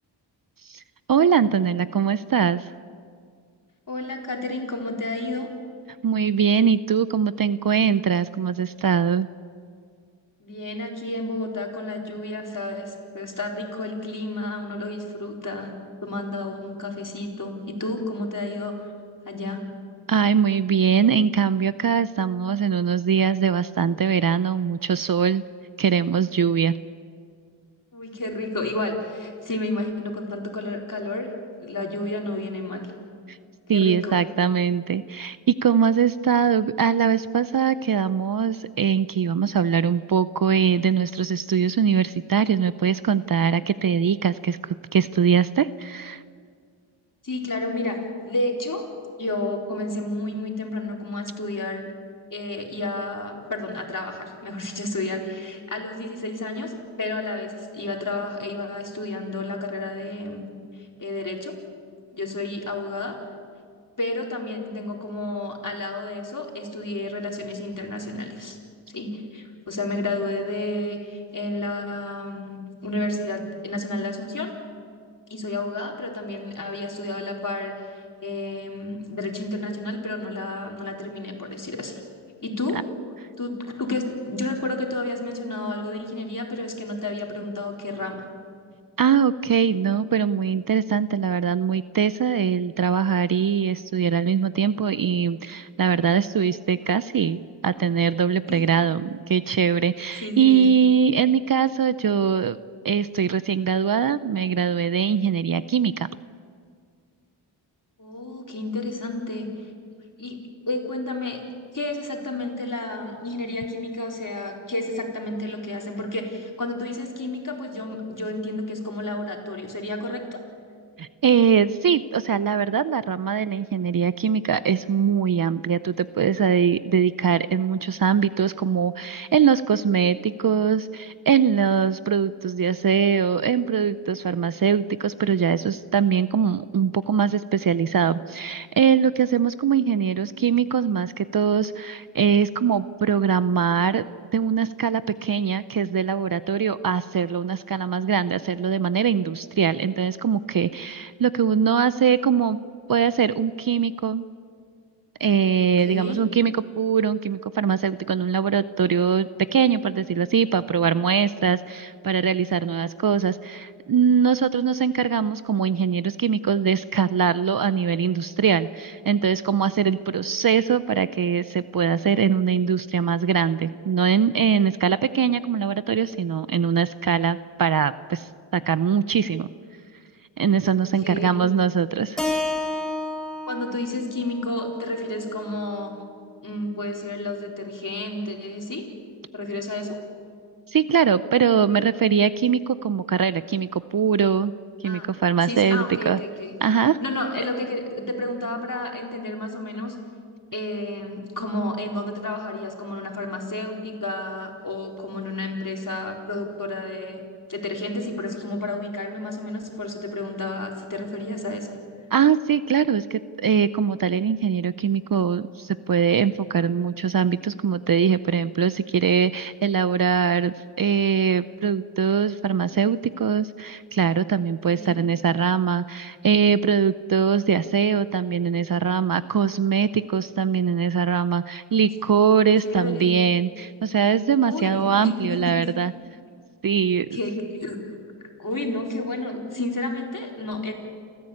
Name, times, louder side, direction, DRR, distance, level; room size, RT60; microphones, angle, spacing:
voice 1, 1.1-2.7 6.0-9.3 20.1-25.4 25.8-26.7 33.3-33.4 33.7-46.2 82.7-82.8 89.0-102.6 102.8-106.1 121.0-144.0 144.3-152.6 152.9-154.2 155.2-178.3 178.5-179.5 180.4-182.2 190.7-194.5 194.8-196.2 196.6-197.0 212.1-235.9 236.6-237.1, right 7 dB, 45° right, 16 dB, 0.6 m, -22 dB
voice 2, 3.9-5.5 10.4-15.7 16.0-18.9 19.2-19.6 27.9-31.4 31.6-32.9 33.7-34.2 47.2-48.9 49.2-51.9 52.3-60.5 60.8-61.5 62.1-63.2 64.0-68.6 68.9-74.5 75.3-82.0 82.4-82.8 83.4-88.3 98.5-98.6 100.2-100.7 108.0-109.5 110.2-110.4 110.7-111.4 111.7-120.4 139.7-140.2 155.9-156.2 180.8-181.3 183.5-186.0 186.4-188.9 189.3-190.0 194.8-195.1 195.4-196.5 197.0-200.0 200.5-207.2 207.5-211.8 224.7-225.0 232.6-233.1 234.4-235.5 237.1-237.9 238.4-240.7, left 2 dB, 40° left, 1 dB, 4.3 m, -31 dB
Keyboard (musical), 182.2-186.4, left 2 dB, ahead, 3.2 m, -32 dB
29.0 x 14.0 x 8.6 m, 2.1 s
cardioid pair, 60°, 48 cm